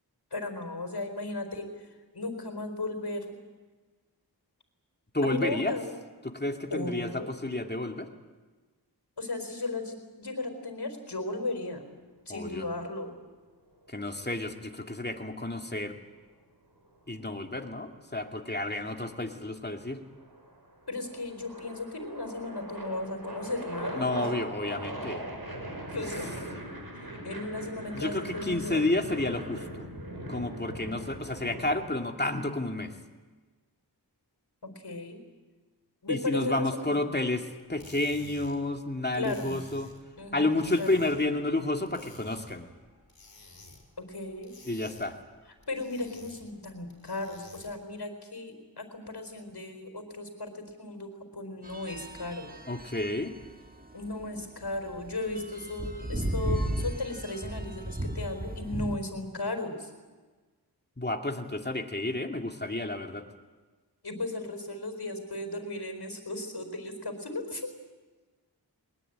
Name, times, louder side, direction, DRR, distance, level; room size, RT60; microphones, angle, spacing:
voice 1, 0.3-1.7 2.1-3.2 5.2-5.9 6.7-7.3 9.2-11.8 12.3-13.1 20.9-24.1 25.9-26.3 27.1-28.8 34.6-35.2 36.0-37.0 39.1-39.6 40.2-40.9 44.0-44.5 45.7-52.5 53.9-59.9 64.0-67.7, left 2 dB, 75° left, 6 dB, 4.4 m, -36 dB
voice 2, 5.1-5.8 6.2-8.1 12.3-12.7 13.9-16.0 17.1-20.0 23.9-25.2 27.9-29.9 30.3-32.9 36.1-39.9 40.3-42.7 44.6-45.2 52.6-53.4 61.0-63.2, left 2 dB, 25° left, 4 dB, 2.4 m, -31 dB
sound 1, 13.9-15.0 16.9-18.1 19.1-19.5 19.9-31.8, right 1 dB, 65° right, 4.9 m, -40 dB
sound 2, 37.6-47.9, left 2 dB, 60° left, 5.5 m, -53 dB
sound 3, 51.6-59.0, right 1 dB, 20° right, 2.0 m, -35 dB
22.0 x 20.5 x 9.0 m, 1.3 s
wide cardioid pair, 45°, 40 cm